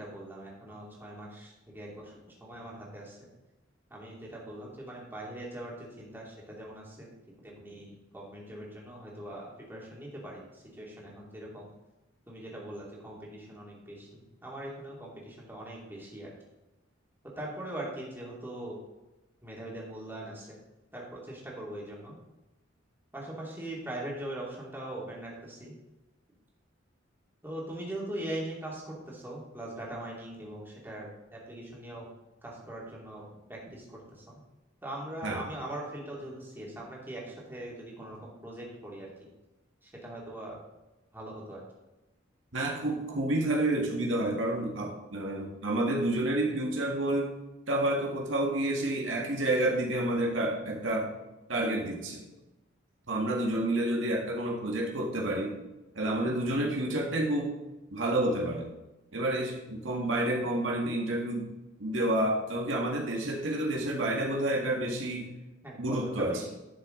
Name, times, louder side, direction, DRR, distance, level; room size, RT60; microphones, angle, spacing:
voice 1, 0.0-3.3 3.9-7.1 7.4-11.7 12.3-16.3 17.4-18.8 19.4-20.6 20.9-22.2 23.1-25.7 27.4-32.1 32.4-34.0 34.3-34.4 34.8-39.3 39.8-40.6 41.1-41.6 65.6-66.5, right 1 dB, 10° right, -4 dB, 2.6 m, -41 dB
voice 2, 42.5-47.3 47.7-51.1 51.5-52.2 53.1-55.6 56.0-57.5 57.9-58.7 59.1-61.5 61.8-65.3 65.8-66.4, right 1 dB, 75° right, -1 dB, 1.8 m, -29 dB
11.5 x 6.7 x 3.9 m, 1.0 s
head